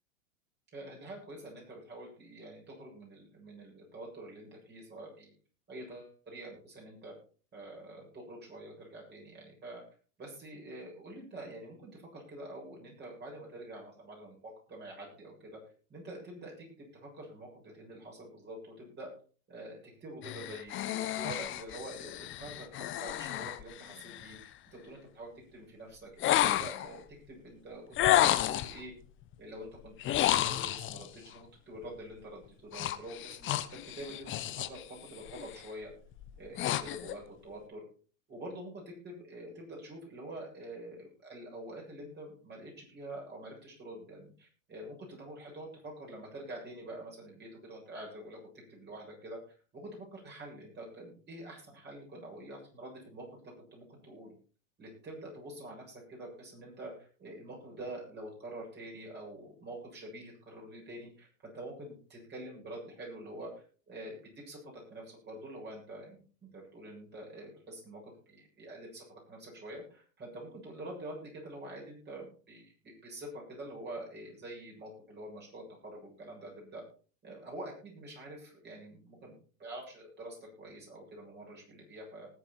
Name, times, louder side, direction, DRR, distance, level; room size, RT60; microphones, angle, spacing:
voice 1, 0.7-5.3 5.7-7.1 7.5-9.8 10.2-15.6 15.9-19.1 19.5-28.9 29.4-34.3 34.6-35.9 36.4-37.8 38.3-48.4 48.7-49.4 49.7-53.2 53.7-54.3 54.8-63.5 63.9-64.2 64.5-64.6 64.9-72.7 73.0-76.8 77.2-82.3, right 1 dB, 25° right, -2 dB, 7.2 m, -46 dB
sound 1, 20.2-24.4 26.2-27.0 28.0-28.8 30.0-31.1 32.7-34.8 35.2-35.6 36.1-37.2, left 13 dB, 30° left, 1.0 m, -31 dB
19.5 x 7.3 x 4.5 m, 0.39 s
hypercardioid pair, 115°, 41 cm